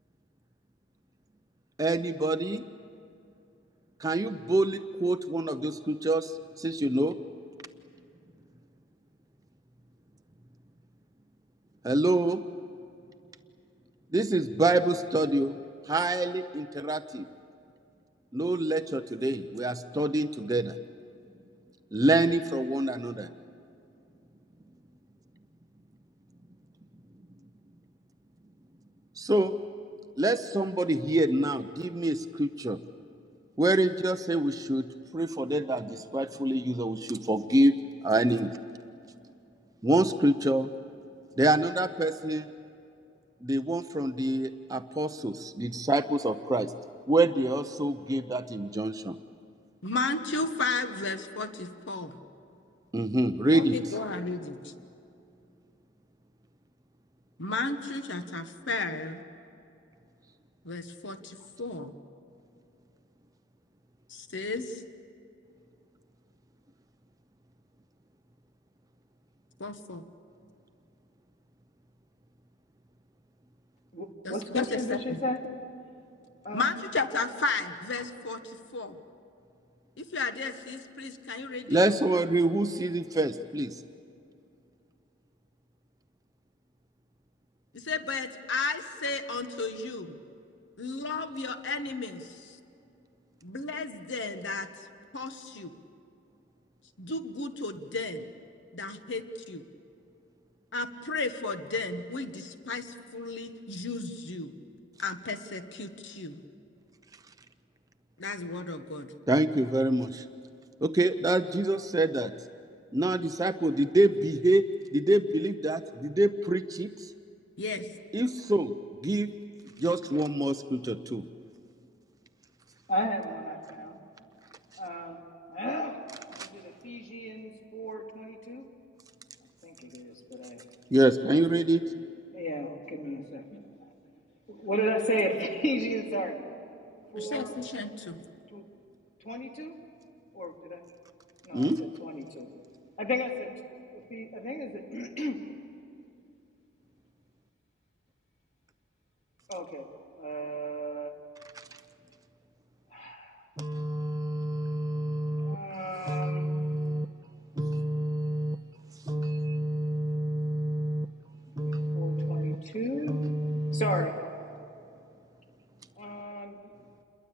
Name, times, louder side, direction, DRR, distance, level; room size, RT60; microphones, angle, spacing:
voice 1, 1.8-2.6 4.0-7.2 11.8-12.4 14.1-15.6 15.9-17.2 18.3-20.8 21.9-23.3 29.2-29.5 30.2-32.8 33.6-34.9 35.1-38.6 39.8-40.7 41.4-42.5 43.4-46.7 47.1-49.2 52.9-53.8 81.7-83.8 109.3-110.3 110.8-112.3 112.9-114.6 114.9-117.1 118.1-118.7 119.0-119.3 119.8-121.3 126.3-126.5 130.9-131.8 141.5-141.8 151.5-151.6 153.6-155.6 156.1-157.1 157.6-158.6 159.1-161.1 161.6-162.6 163.1-164.0, right 1 dB, 20° right, 9 dB, 0.6 m, -26 dB
voice 2, 49.8-52.2 53.5-54.7 57.4-59.2 60.6-61.9 64.1-64.8 69.6-70.0 74.2-75.2 76.5-79.0 80.0-81.8 87.7-90.1 90.8-92.6 93.4-94.7 95.1-95.7 97.0-98.3 98.7-99.6 100.7-104.5 105.0-106.4 108.2-109.1 117.6-117.9 119.2-119.4 137.2-138.2, left 3 dB, 70° left, 8 dB, 1.2 m, -34 dB
voice 3, 73.9-75.4 76.4-76.7 122.9-124.0 124.8-125.2 125.5-126.0 126.3-128.6 129.6-130.6 131.2-131.4 132.3-133.6 134.5-136.4 137.1-137.6 138.5-138.6 139.2-139.7 140.3-140.8 141.4-142.5 143.0-143.5 143.8-145.4 149.5-149.9 150.2-151.1 152.9-153.4 155.4-156.6 161.6-163.2 163.7-164.2 166.0-166.7, equal, 35° left, 2 dB, 2.4 m, -34 dB
28.5 x 22.0 x 8.6 m, 2.6 s
head